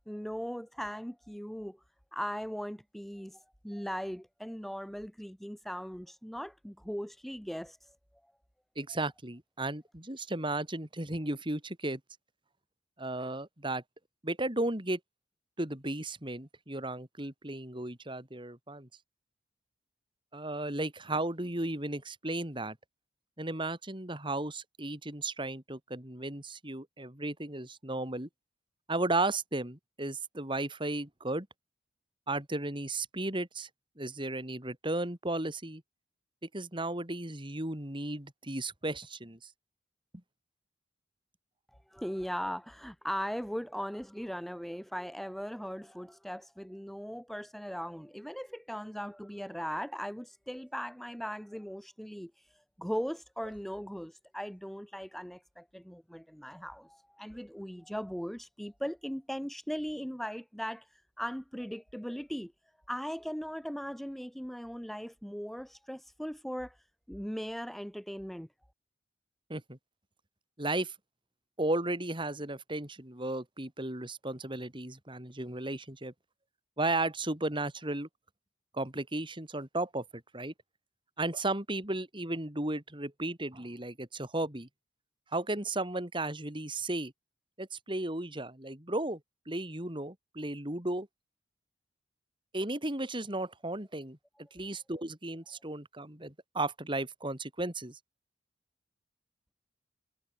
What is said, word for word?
No, thank you. I want peace, light, and normal creaking sounds, not ghostly guests. Exactly. And just imagine telling your future kids uh, that better don't get to the basement, your uncle playing Ouija there once. Uh, like, how do you even explain that? And imagine the house agents trying to convince you everything is normal. I would ask them, is the Wi Fi good? Are there any spirits? Is there any return policy? Because nowadays you need these questions. Yeah, I would honestly run away if I ever heard footsteps with no person around. Even if it turns out to be a rat, I would still pack my bags emotionally. Ghost or no ghost, I don't like unexpected movement in my house. And with Ouija boards, people intentionally invite that unpredictability. I cannot imagine making my own life more stressful for mere entertainment. Life already has enough tension, work, people, responsibilities, managing relationship. Why add supernatural complications on top of it, right? And some people even do it repeatedly, like it's a hobby. How can someone casually say, let's play Ouija? Like, bro, play Uno, play Ludo, anything which is not haunting. At least those games don't come with afterlife consequences.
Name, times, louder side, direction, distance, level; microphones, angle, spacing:
voice 1, 0.1-1.8 2.1-7.9 41.9-62.5 62.9-66.8 67.1-68.5, equal, ahead, 0.8 m, -39 dB
voice 2, 8.8-12.0 13.0-13.8 14.2-15.0 15.6-18.9 20.3-22.8 23.4-28.3 28.9-31.5 32.3-33.7 34.0-35.8 36.5-39.5 69.5-69.8 70.6-71.0 71.6-76.1 76.8-78.1 78.7-80.0 80.3-80.5 81.2-84.7 85.3-87.1 87.6-89.2 89.5-91.1 92.5-94.2 94.5-98.0, right 2 dB, 25° right, 3.6 m, -34 dB
head